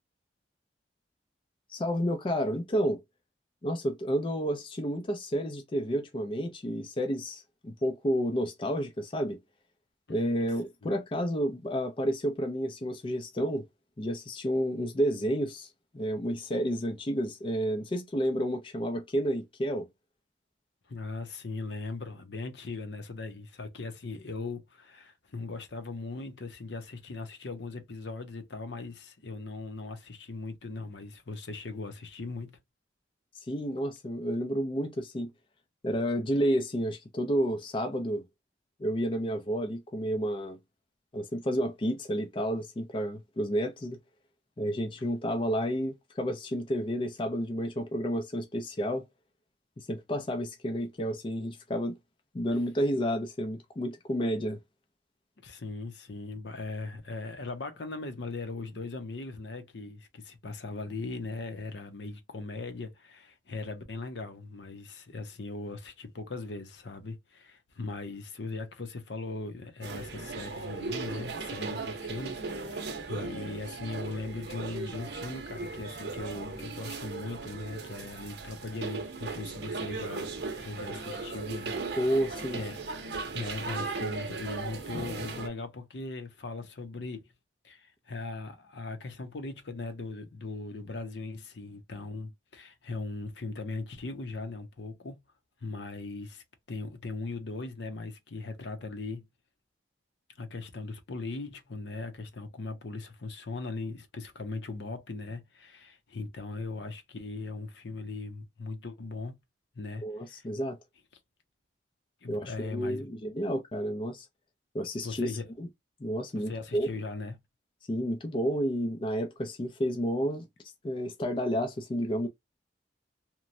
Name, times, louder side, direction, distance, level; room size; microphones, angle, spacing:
voice 1, 1.7-3.0 3.6-9.4 10.1-13.6 14.0-15.7 15.9-19.9 33.3-35.3 35.8-38.2 38.8-40.6 41.1-44.0 44.6-49.0 49.8-52.0 52.3-54.6 82.0-82.6 110.0-110.8 112.3-114.3 114.7-115.7 116.0-116.9 117.9-120.5 120.8-122.3, equal, 30° left, 0.4 m, -30 dB
voice 2, 20.9-32.6 55.4-80.3 80.6-82.0 82.5-82.8 83.3-87.3 87.6-95.2 95.6-99.3 100.4-109.4 109.7-110.5 112.2-113.0 115.0-115.5 116.3-117.4, left 3 dB, 75° left, 0.7 m, -39 dB
sound 1, 69.8-85.5, right 4 dB, 70° right, 0.7 m, -37 dB
3.0 x 2.2 x 2.5 m
head